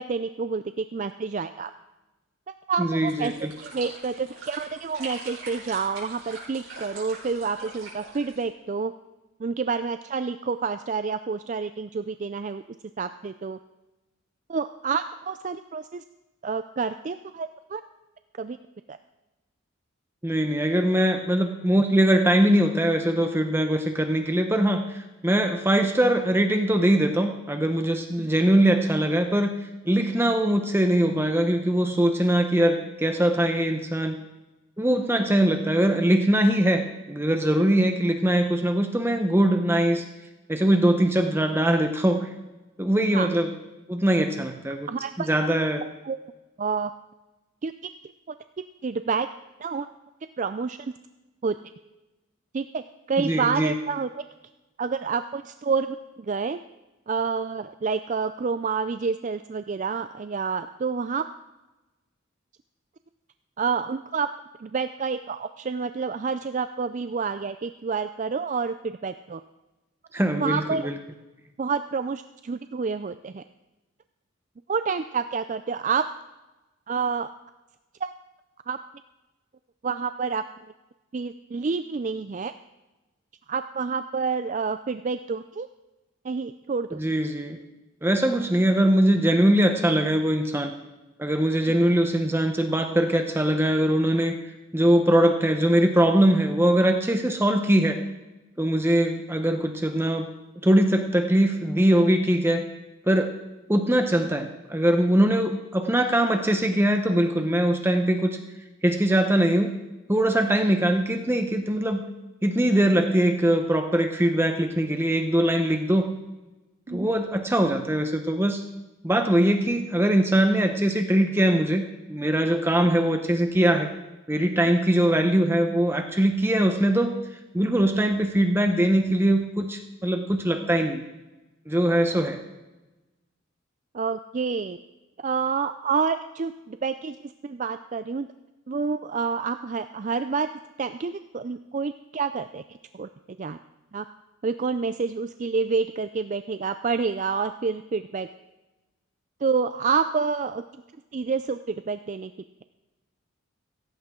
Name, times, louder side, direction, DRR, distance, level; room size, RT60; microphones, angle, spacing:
voice 1, 0.0-1.7 2.7-8.9 9.4-12.6 13.0-13.6 14.5-16.0 16.4-17.8 18.4-18.6 18.9-19.0 28.2-28.3 34.9-35.1 43.1-43.3 44.9-45.3 46.0-46.2 46.6-46.9 47.6-47.7 48.8-49.3 49.6-49.9 50.4-50.8 51.4-51.6 52.5-52.8 53.1-54.2 54.8-56.6 57.1-61.2 63.6-64.3 64.6-69.4 70.4-70.9 71.6-73.4 74.7-76.0 76.9-77.3 78.0-78.1 78.7-78.8 79.8-80.4 81.1-82.5 83.5-85.7 86.2-87.0 116.9-117.1 132.1-132.2 133.9-134.8 135.2-138.3 138.7-140.5 140.8-143.1 143.4-143.6 143.9-144.0 144.4-148.3 149.4-150.6 151.1-152.3, right 5 dB, 35° right, 11 dB, 0.3 m, -28 dB
voice 2, 2.8-3.5 20.2-29.6 29.8-34.2 34.8-40.0 40.5-42.3 42.8-43.5 43.9-44.9 45.3-45.8 53.2-53.7 70.1-70.9 86.9-87.6 88.0-90.7 91.2-94.4 94.7-98.0 98.6-100.3 100.6-102.7 103.1-103.3 103.7-108.4 108.8-109.7 110.1-112.0 112.4-116.2 116.9-118.6 119.0-121.8 122.1-123.9 124.3-127.2 127.5-131.0 131.7-132.4, right 1 dB, 10° right, 6 dB, 0.8 m, -22 dB
sound 1, 3.1-8.4, right 3 dB, 75° right, 5.0 m, -42 dB
16.5 x 15.0 x 3.8 m, 1.1 s
head